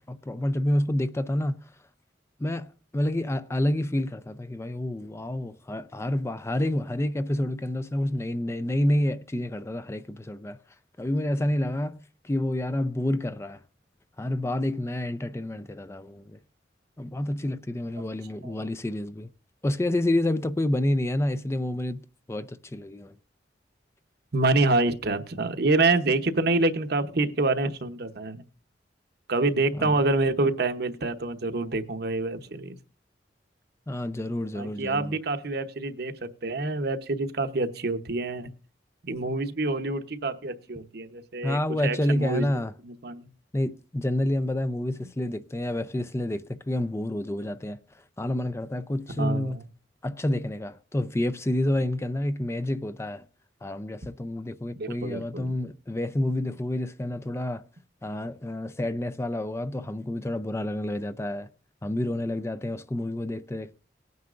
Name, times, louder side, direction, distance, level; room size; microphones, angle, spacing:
voice 1, 0.0-1.7 2.4-10.6 11.0-12.0 12.2-13.6 14.2-16.4 17.0-19.3 19.6-22.0 22.3-23.2 29.7-30.0 33.9-35.2 41.4-42.7 43.5-49.6 50.0-53.2 53.6-57.6 58.0-61.5 61.8-63.7, left 1 dB, 15° left, 0.4 m, -29 dB
voice 2, 24.3-28.4 29.3-32.8 34.5-38.5 39.0-42.5 42.8-43.3 49.2-49.6 54.7-55.6, right 2 dB, 60° right, 1.0 m, -27 dB
19.0 x 9.4 x 2.5 m
head